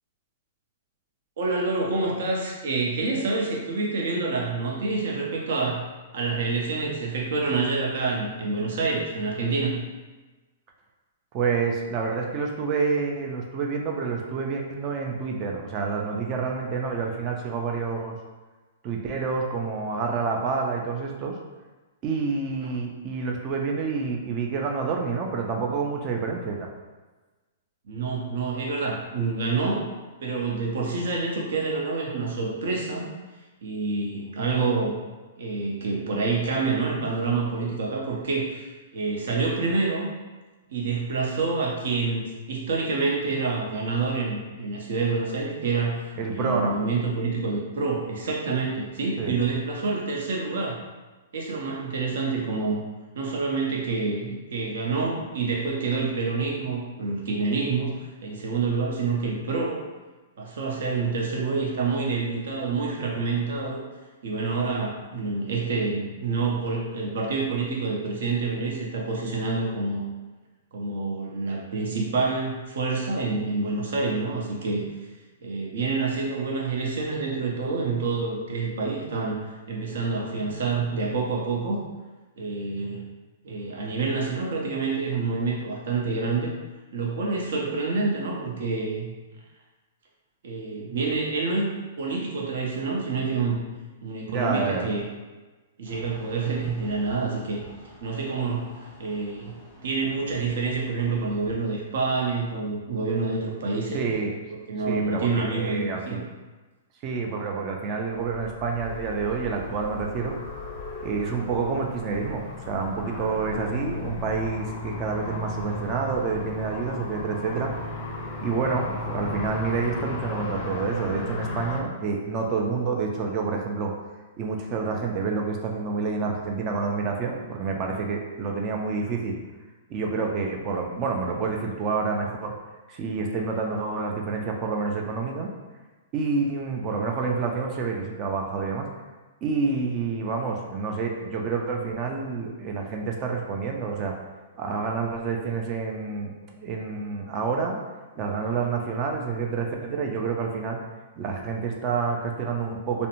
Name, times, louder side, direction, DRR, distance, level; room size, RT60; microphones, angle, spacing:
voice 1, 1.4-5.8 6.1-9.8 22.6-22.7 27.9-29.9 30.2-33.0 33.6-35.0 35.4-40.1 40.7-50.8 51.3-52.8 53.1-57.9 58.2-59.8 60.4-63.8 64.2-70.0 70.7-74.8 75.4-79.4 79.7-81.8 82.4-83.0 83.4-86.5 86.9-89.1 90.4-91.7 92.0-93.6 94.0-95.0 95.8-97.6 98.0-104.0 104.7-106.2, right 4 dB, 70° right, -2 dB, 0.7 m, -27 dB
voice 2, 11.3-18.2 18.8-21.4 22.0-26.7 46.2-46.8 49.2-49.4 94.3-94.9 103.9-104.3 104.9-106.2 107.0-110.4 111.0-117.7 118.4-123.9 124.4-129.4 129.9-132.5 132.9-135.5 136.1-138.9 139.4-144.2 144.5-147.8 148.2-150.8 151.2-153.1, right 4 dB, 35° right, 1 dB, 0.4 m, -28 dB
sound 1, 95.9-101.6, equal, ahead, 0.8 m, -49 dB
sound 2, 108.1-121.8, left 2 dB, 45° left, 0.4 m, -35 dB
2.5 x 2.1 x 2.9 m, 1.2 s
hypercardioid pair, 140°, 0 cm